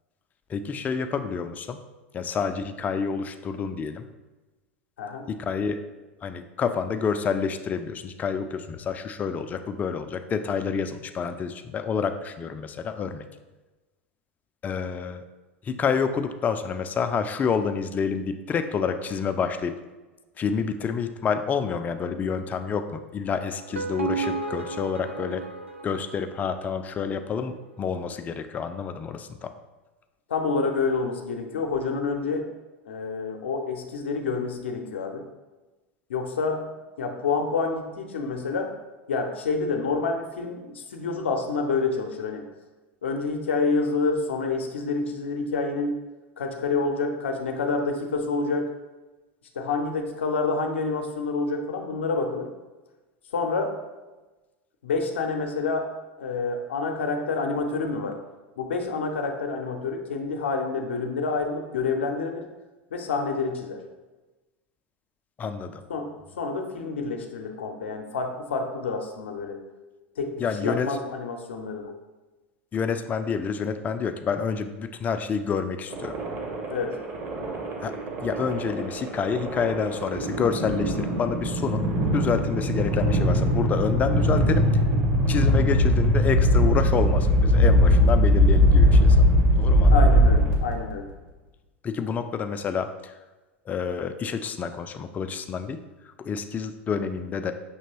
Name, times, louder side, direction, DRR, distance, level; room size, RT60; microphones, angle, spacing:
voice 1, 0.5-1.8 2.1-4.1 5.3-5.8 6.2-13.3 14.6-15.2 15.6-19.7 20.4-25.4 25.8-29.5 65.4-65.8 70.4-71.0 72.7-76.2 77.8-77.9 78.2-84.7 85.3-90.0 91.8-93.2 93.7-97.5, left 6 dB, 25° left, 8 dB, 0.3 m, -28 dB
sound 1, 23.5-26.7, right 4 dB, 85° right, 0.4 m, -33 dB
voice 2, 30.3-32.5 32.9-35.2 36.1-36.6 37.0-38.7 39.1-42.5 43.0-46.0 46.4-48.7 49.5-52.5 53.3-53.7 54.8-55.9 56.2-58.2 58.6-62.4 62.9-63.8 65.9-69.6 70.2-70.3 70.6-71.9 76.7-77.0 89.9-91.1, left 4 dB, 70° left, 4 dB, 0.6 m, -28 dB
sound 2, 75.9-91.0, equal, 45° right, 1.0 m, -21 dB
6.1 x 2.9 x 2.8 m, 1.2 s
figure-of-eight pair, 80°, 7 cm